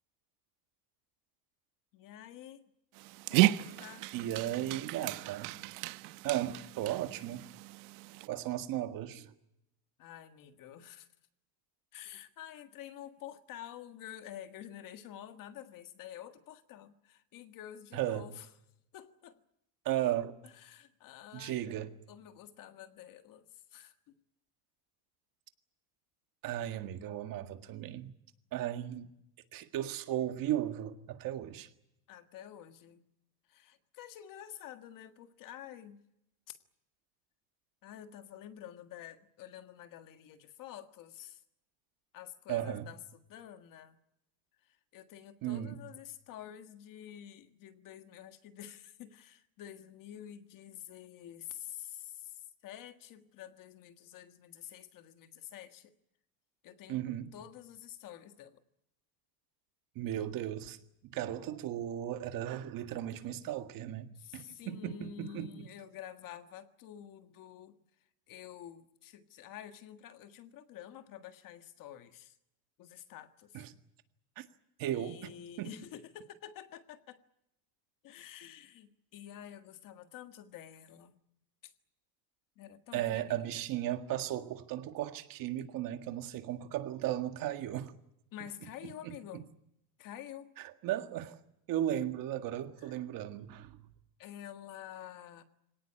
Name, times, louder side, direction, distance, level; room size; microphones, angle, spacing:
voice 1, 1.9-2.6 3.3-4.1 10.0-11.1 11.9-18.6 18.9-19.4 20.4-21.6 22.1-24.2 32.1-33.0 33.5-36.0 36.5-36.6 37.8-41.4 42.1-44.0 44.6-55.9 56.6-57.0 57.3-58.6 64.1-67.8 68.3-72.4 72.8-73.6 74.9-77.2 78.0-81.2 81.6-81.7 82.6-83.7 88.3-89.5 90.0-90.5 92.8-93.0 94.2-95.4, left 11 dB, 40° left, 1.7 m, -49 dB
Dog, 2.9-8.3, right 17 dB, 70° right, 1.0 m, -33 dB
voice 2, 4.1-5.5 6.2-7.5 8.2-9.3 17.9-18.3 19.9-20.3 21.3-21.9 26.4-28.1 28.5-29.1 29.5-31.7 42.5-42.9 45.4-45.8 56.9-57.3 60.0-65.6 73.5-73.7 74.4-74.5 74.8-75.3 75.6-75.7 82.9-87.9 89.0-89.1 90.6-91.4 91.7-93.8, right 12 dB, 45° right, 1.9 m, -36 dB
25.5 x 18.0 x 9.9 m
cardioid pair, 170°, 48 cm